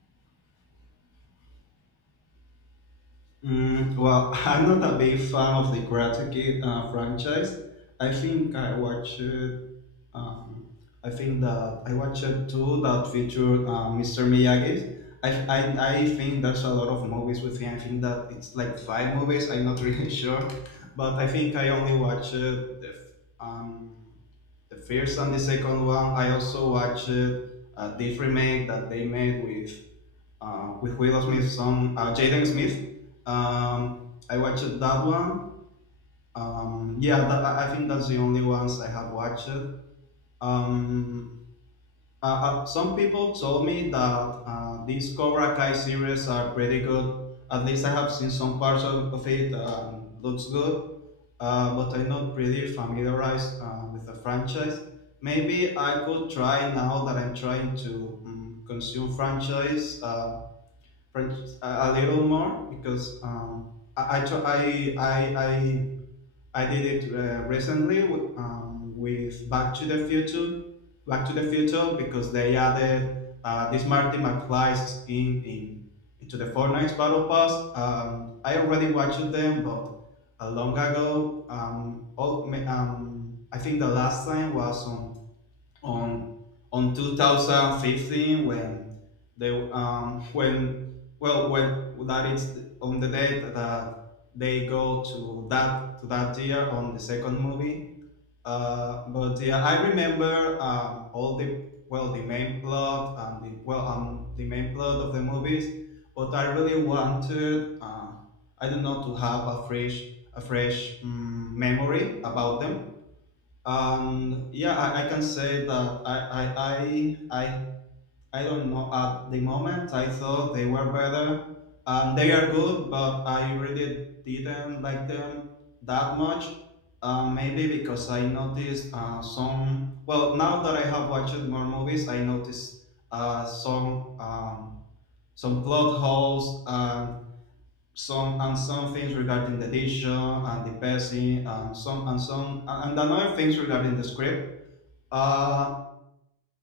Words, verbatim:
Mm, well, I'm not a big fan of the Karate Kid uh, franchise. I think I watched. Um, I think that I watched two that featured uh, mister Miyagi. I, I, I think that's a lot of movies with him. I think that it's like five movies. I'm not really sure, but I think I only watched the f- um, the first and the second one. I also watched uh, this remake that they made with uh, with Will Smith, some uh, Jaden Smith. Um, I watched that one. Um, yeah, that, I I think that's the only ones I have watched. Um, uh, uh, some people told me that uh, these Cobra Kai series are pretty good. At least I have seen some parts of, of it. Um, looks good, uh, but I'm not really familiarized uh, with the franchise. Maybe I could try now that I'm trying to um, consume franchise. Uh, French a, a little more because um, I, I, tr- I, I, I, I did it uh, recently w- um, with Back to the Future, Back to the Future because they added uh, this Marty McFly skin in into the Fortnite Battle Pass. Um, I already watched them, but a long ago. Um, all, ma- um, I think the last time was on on on two thousand fifteen when they um when well when that is on the date that they go to that to that year on the second movie. Uh, but yeah, I remember um, all the well the main plot and the well um the main plot of the movies. But I really wanted uh, I don't know to have a fresh a fresh mm memory about them. Um, yeah, I, I can say that I, I, I, I, I don't know. At the moment, I thought they were better. Um, they are good, but I really didn't like them that much. Um, maybe because I noticed uh, some. Well, now that I have watched more movies, I noticed uh, some um, some plot holes and some and some things regarding the edition and the pacing and some and some and another things regarding the script. Uh,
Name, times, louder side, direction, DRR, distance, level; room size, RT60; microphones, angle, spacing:
voice 1, 3.4-7.5 8.0-9.5 10.1-10.6 11.0-14.8 15.2-22.9 23.4-24.0 24.9-27.3 27.8-29.8 30.4-32.8 33.3-33.9 34.3-35.4 36.3-39.6 40.4-41.2 42.2-47.1 47.5-50.7 51.4-54.8 55.2-60.4 61.1-63.6 64.0-65.8 66.5-70.5 71.1-73.0 73.4-75.8 76.3-79.8 80.4-85.1 85.8-86.2 86.7-88.8 89.4-90.7 91.2-93.9 94.3-95.7 96.0-97.8 98.4-101.5 101.9-105.7 106.2-108.1 108.6-110.0 110.3-112.8 113.6-117.6 118.3-121.4 121.9-124.0 124.3-125.4 125.8-126.5 127.0-129.8 130.1-132.7 133.1-134.7 135.4-137.1 138.0-144.4 145.1-145.7, left 3 dB, 85° left, 2 dB, 0.8 m, -26 dB
3.2 x 2.5 x 2.9 m, 0.82 s
wide cardioid pair, 180°, 46 cm